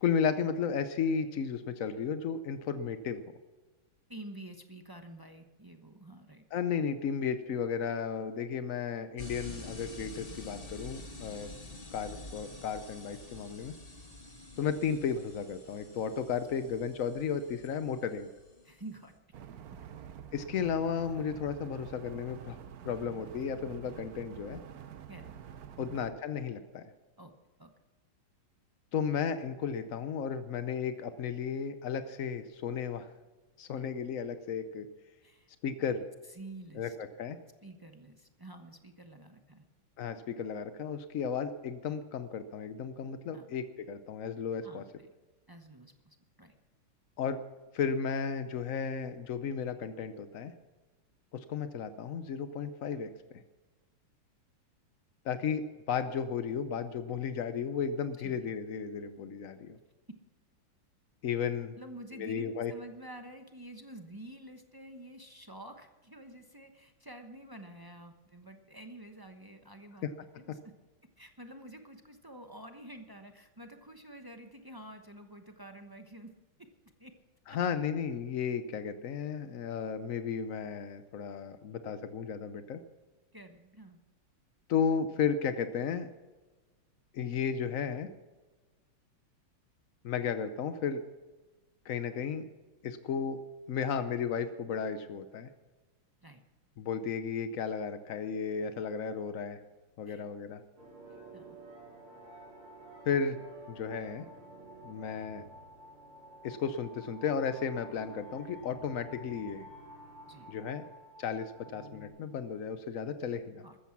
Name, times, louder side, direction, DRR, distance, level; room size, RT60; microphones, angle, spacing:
voice 1, 0.0-3.2 6.5-11.5 11.9-13.7 14.6-18.3 20.3-22.6 22.8-24.6 25.8-26.8 28.9-33.1 33.6-34.9 35.6-36.0 36.7-37.4 40.0-44.8 47.2-47.4 47.7-50.5 51.3-53.4 55.2-59.8 61.2-61.7 62.2-62.7 77.5-82.8 84.7-86.1 87.1-88.1 90.0-91.0 91.8-92.5 92.8-93.4 93.7-95.5 96.8-99.6 100.0-100.6 103.0-103.4 103.7-104.2 104.8-105.4 106.4-109.7 110.5-110.8 111.2-113.6, left 6 dB, 65° left, 9 dB, 0.8 m, -34 dB
voice 2, 4.1-6.5 18.6-19.1 19.7-20.0 25.1-25.3 25.8-26.0 27.2-27.3 27.6-27.7 35.2-35.5 36.3-37.0 37.6-39.6 43.3-43.5 44.6-45.1 45.5-46.6 58.2-58.5 61.8-70.1 70.4-70.7 71.2-76.3 76.6-76.7 77.0-77.1 77.5-77.6 83.3-84.0 96.2-96.4 100.1-100.3 101.3-101.6 110.3-110.5 113.6-113.8, right 1 dB, 25° right, 5 dB, 0.5 m, -49 dB
sound 1, 9.2-19.1, left 2 dB, 25° left, 2.4 m, -48 dB
sound 2, 19.3-26.1, right 9 dB, 60° right, 1.1 m, -47 dB
sound 3, 100.8-112.1, right 1 dB, 90° right, 5.2 m, -51 dB
14.5 x 14.0 x 6.0 m, 1.2 s
omnidirectional pair, 2.3 m